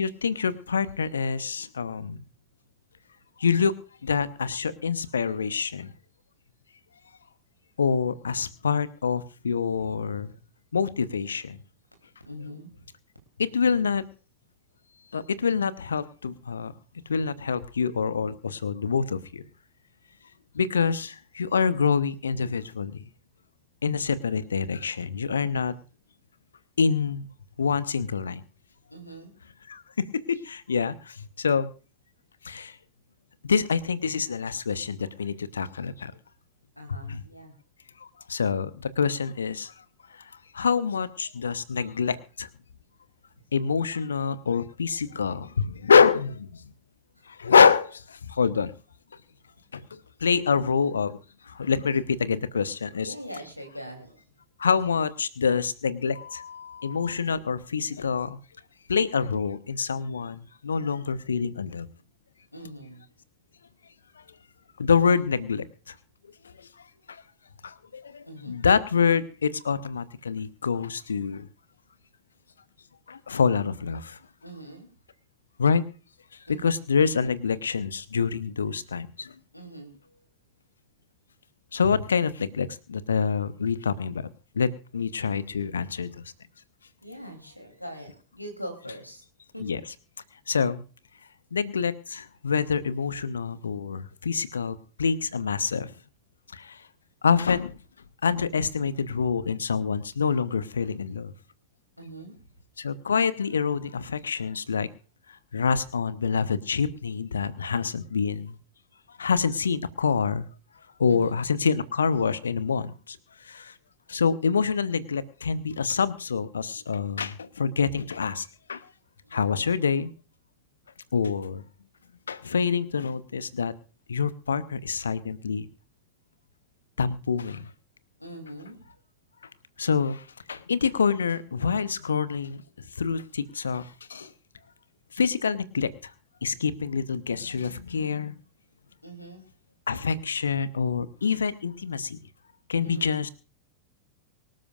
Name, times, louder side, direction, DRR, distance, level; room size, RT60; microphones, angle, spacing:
voice 1, 0.0-2.2 3.4-3.7 4.0-5.9 7.8-10.3 10.7-11.6 13.4-14.0 15.1-16.7 17.1-19.4 20.5-23.0 23.8-25.7 26.8-27.3 27.6-28.4 29.7-31.7 32.4-32.8 33.4-36.1 37.0-37.2 38.0-39.7 40.5-42.5 43.5-46.6 47.3-48.7 49.7-51.2 51.5-53.1 54.6-58.4 58.9-61.9 64.8-65.9 67.1-67.2 67.6-71.5 73.1-74.2 75.6-75.8 76.5-79.4 81.7-84.3 84.5-86.2 89.6-89.8 90.5-90.8 91.5-95.9 96.5-96.8 97.2-97.7 98.2-101.3 102.8-104.9 105.5-108.6 109.2-110.5 111.0-113.2 113.4-113.7 114.1-118.8 119.3-120.1 121.1-121.6 122.3-123.7 124.1-125.7 127.0-127.7 129.8-132.6 133.0-134.3 135.1-136.1 136.4-138.4 139.9-142.2 142.7-143.3, left 6 dB, 70° left, 16 dB, 1.0 m, -26 dB
voice 2, 12.2-12.8 28.9-29.3 36.8-37.5 49.8-49.9 53.0-54.2 62.5-63.0 68.2-68.6 74.4-74.9 76.5-76.8 79.5-80.2 87.0-89.2 89.5-89.7 102.0-102.4 111.1-111.4 119.2-119.6 128.2-128.8 139.0-139.4 142.8-143.2, equal, 85° left, 5 dB, 3.2 m, -42 dB
24.5 x 13.0 x 2.5 m, 0.36 s
figure-of-eight pair, 90°, 0 cm